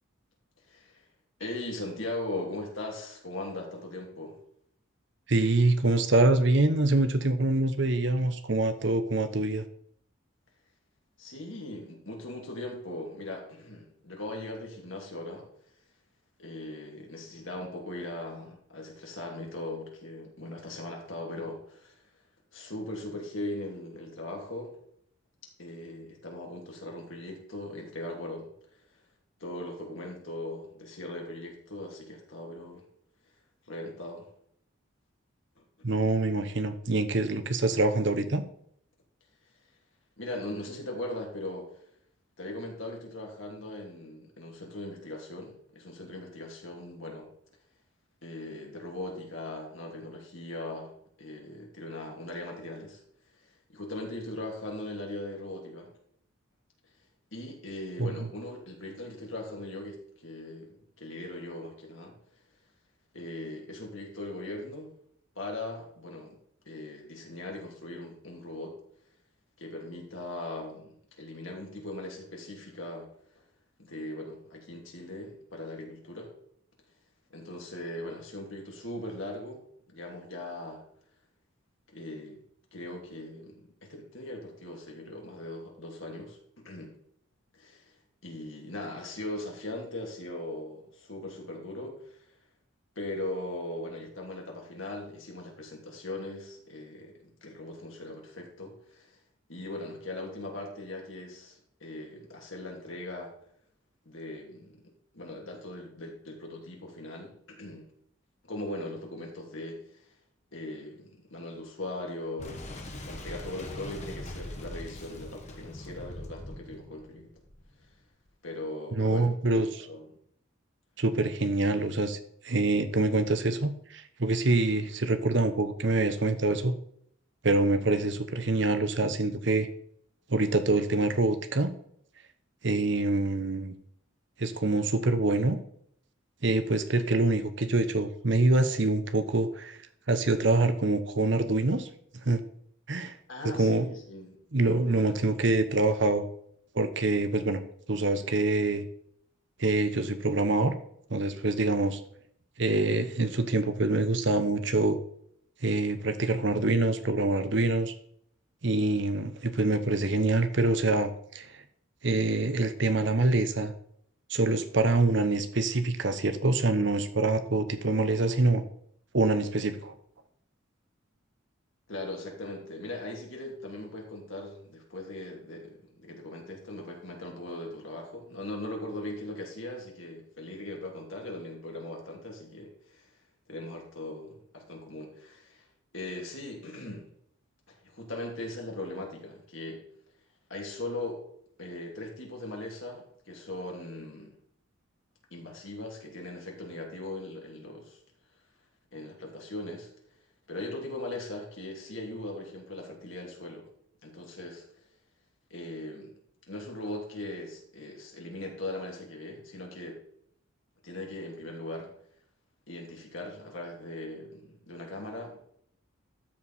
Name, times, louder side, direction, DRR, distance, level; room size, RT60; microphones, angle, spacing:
voice 1, 0.7-1.0 1.4-4.4 11.2-15.5 16.4-22.0 22.5-24.7 25.6-28.5 29.4-32.9 33.7-34.3 35.6-35.7 40.2-41.7 42.4-47.3 48.2-50.9 51.2-53.0 53.4-55.9 57.3-62.2 63.1-64.9 65.3-66.4 66.6-68.8 69.6-73.4 73.9-76.3 77.3-79.6 79.9-80.8 81.9-82.4 82.7-86.9 87.5-87.9 88.2-92.2 92.9-99.2 99.5-103.3 104.0-104.8 105.1-107.9 108.5-110.1 110.5-117.3 118.4-119.3 119.8-120.1 143.3-144.4 145.0-145.2 171.9-183.1 183.5-185.7 185.9-187.1 187.7-189.8 190.5-191.2 191.6-194.4 195.3-198.0 198.9-199.9 200.5-203.7 204.0-204.6 205.5-206.1 206.5-210.0 210.8-211.9 212.7-215.4, left 1 dB, 70° left, 0 dB, 2.8 m, -39 dB
voice 2, 5.3-9.6 35.8-38.4 58.0-58.3 119.0-119.9 121.0-122.2 122.4-126.8 127.4-129.7 130.3-131.7 132.6-133.7 134.4-135.6 136.4-139.8 140.1-141.9 142.3-142.4 142.9-143.2 143.4-143.9 144.5-146.2 146.7-147.6 147.9-148.8 149.6-150.7 151.1-152.0 152.6-155.0 155.6-157.9 158.6-161.6 162.0-163.7 164.3-168.6 169.1-169.9, right 2 dB, 60° right, 10 dB, 0.9 m, -25 dB
Boom, 112.4-118.0, left 1 dB, 35° left, 1.4 m, -42 dB
13.0 x 4.8 x 4.2 m, 0.67 s
head